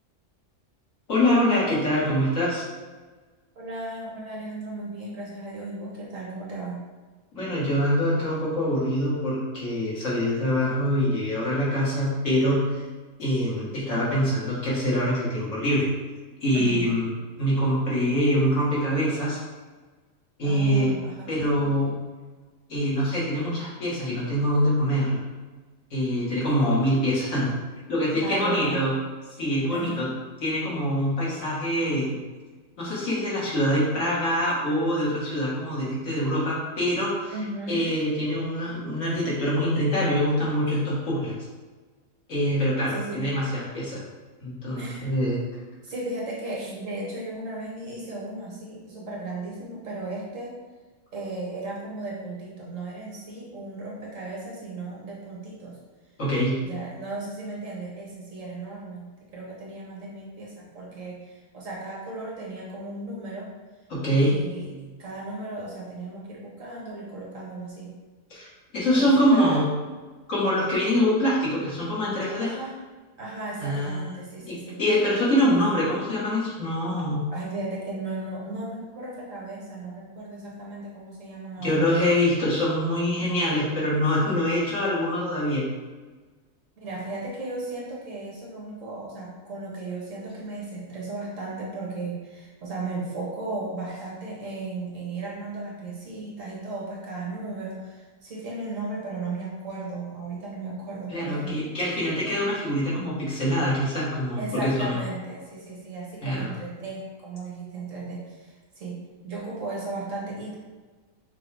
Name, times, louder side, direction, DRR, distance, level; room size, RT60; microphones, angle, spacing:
voice 1, 1.1-2.7 7.4-12.8 13.2-15.9 16.4-17.1 17.4-19.4 20.4-21.0 21.3-22.0 22.7-25.2 25.9-27.6 27.9-28.9 29.4-30.1 30.4-32.2 32.8-37.3 37.7-41.4 42.3-44.0 44.4-45.4 56.2-56.6 63.9-64.4 68.3-68.4 68.7-69.7 70.3-72.5 73.6-74.0 74.5-77.3 81.6-85.7 101.1-105.0 106.2-106.5, equal, 55° left, -8 dB, 1.7 m, -24 dB
voice 2, 3.5-6.8 16.5-16.9 20.4-21.3 28.2-28.8 29.7-30.0 37.3-37.8 42.9-43.2 44.7-45.1 45.8-50.5 51.1-55.8 56.6-63.5 64.1-67.9 68.9-69.6 72.4-72.8 73.2-74.8 75.5-75.6 77.3-81.8 86.8-101.5 104.4-110.6, right 2 dB, 60° right, -4 dB, 1.4 m, -35 dB
6.1 x 2.3 x 3.3 m, 1.3 s
omnidirectional pair, 1.6 m